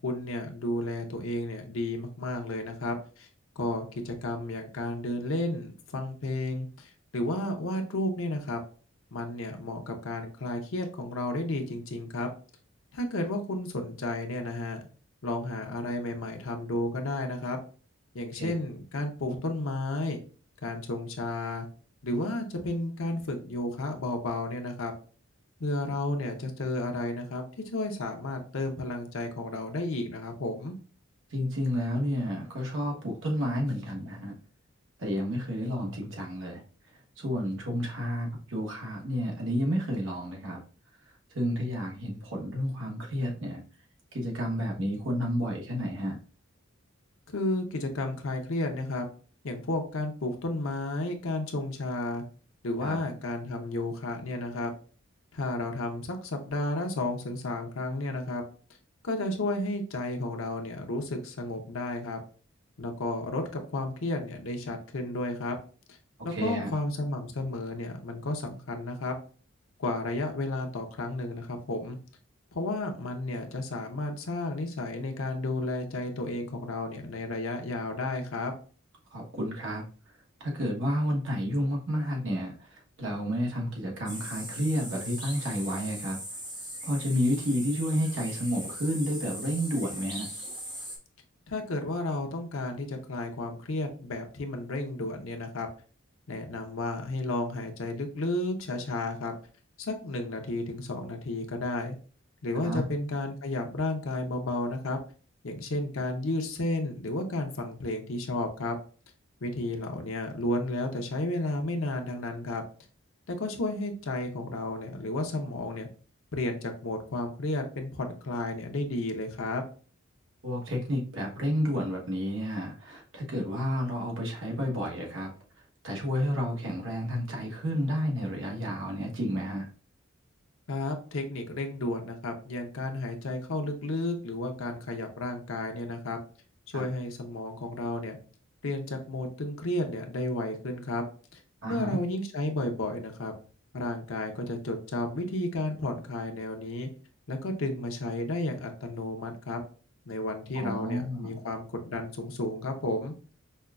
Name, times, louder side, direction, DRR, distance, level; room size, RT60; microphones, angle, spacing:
voice 1, 0.0-3.3 3.6-8.6 9.1-12.3 12.9-14.8 15.2-17.6 18.1-20.2 20.6-21.7 22.0-24.9 25.6-27.4 27.7-30.7 47.3-49.1 49.4-52.2 52.6-54.7 55.3-58.4 59.0-62.2 62.8-65.6 65.9-66.0 66.2-69.1 69.8-72.0 72.5-78.5 91.5-95.7 96.3-99.3 99.8-102.0 102.4-105.0 105.4-108.8 109.4-112.6 113.3-115.9 116.3-119.6 130.7-136.2 136.7-138.2 138.6-141.0 141.3-141.4 141.7-143.3 143.7-146.9 147.3-149.6 150.1-153.1, left 2 dB, 80° left, 3 dB, 0.7 m, -32 dB
voice 2, 31.3-34.3 35.0-36.6 37.2-40.6 41.3-43.6 44.1-46.2 52.8-53.0 66.3-66.7 79.1-79.8 80.4-86.2 86.8-90.3 102.6-102.8 120.4-125.3 125.8-129.7 136.7-136.8 141.6-142.0 150.5-151.3, equal, 65° right, 0 dB, 1.2 m, -31 dB
sound 1, 84.1-91.0, equal, 20° right, 0.9 m, -40 dB
5.3 x 2.3 x 2.4 m, 0.38 s
head